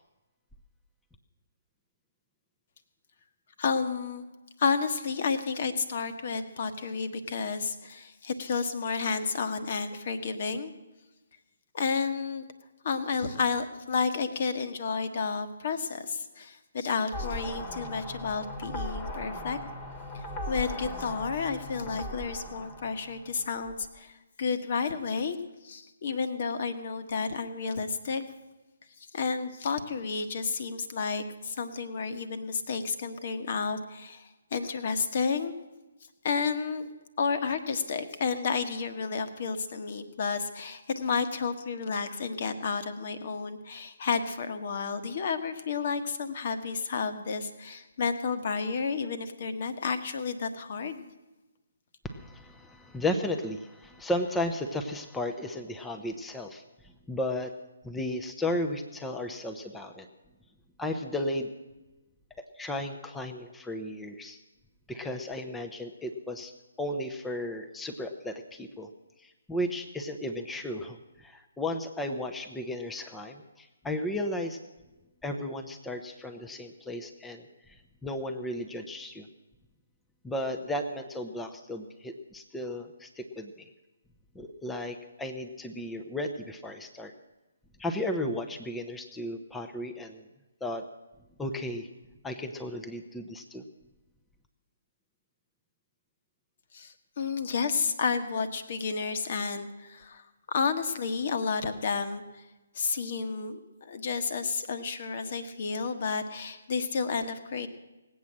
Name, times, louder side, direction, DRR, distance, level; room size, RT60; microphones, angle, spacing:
voice 1, 3.6-4.2 4.6-10.7 11.7-12.4 12.8-19.6 20.1-25.4 25.6-28.2 29.1-35.5 36.2-51.0 96.7-102.4 102.7-107.7, left 5 dB, 45° left, 9 dB, 1.3 m, -31 dB
sound 1, 17.1-23.8, left 1 dB, 20° left, 1.5 m, -38 dB
voice 2, 52.0-56.6 57.1-57.5 57.8-60.1 60.8-61.5 62.6-64.4 64.9-66.5 66.8-68.9 69.2-74.6 75.2-77.5 78.0-79.3 80.2-83.7 84.3-87.1 87.8-90.2 90.6-90.8 91.4-91.9 92.2-93.6, left 1 dB, 5° left, 4 dB, 0.8 m, -34 dB
18.5 x 8.4 x 7.4 m, 1.1 s
figure-of-eight pair, 140°, 0 cm